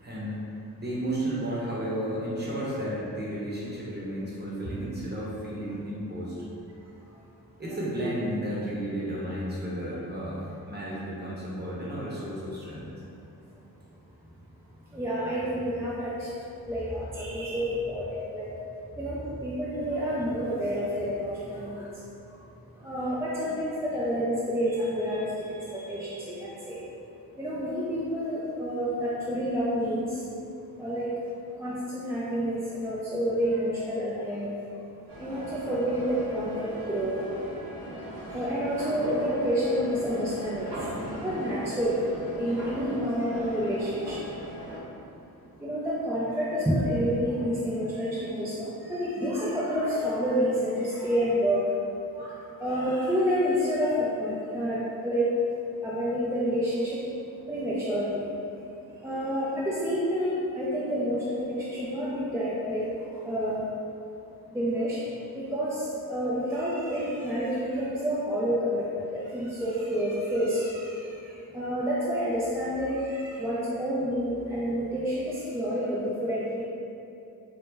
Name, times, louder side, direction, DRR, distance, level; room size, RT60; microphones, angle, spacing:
voice 1, 0.0-0.5 0.8-6.3 7.6-12.9, right 1 dB, 25° right, -7 dB, 0.8 m, -33 dB
voice 2, 14.9-16.3 16.7-18.5 19.0-21.9 22.8-26.8 27.4-30.2 30.8-31.1 31.6-34.5 35.2-37.2 38.3-40.9 41.2-42.0 42.3-44.2 45.6-51.6 52.1-52.3 52.6-55.3 55.8-57.0 57.5-58.2 59.0-62.8 63.2-63.6 64.5-65.0 65.3-71.0 71.5-76.6, equal, 10° right, -8 dB, 0.3 m, -29 dB
sound 1, 35.1-44.8, right 1 dB, 60° right, 0.9 m, -39 dB
2.1 x 2.0 x 3.3 m, 2.7 s
cardioid pair, 55°, 37 cm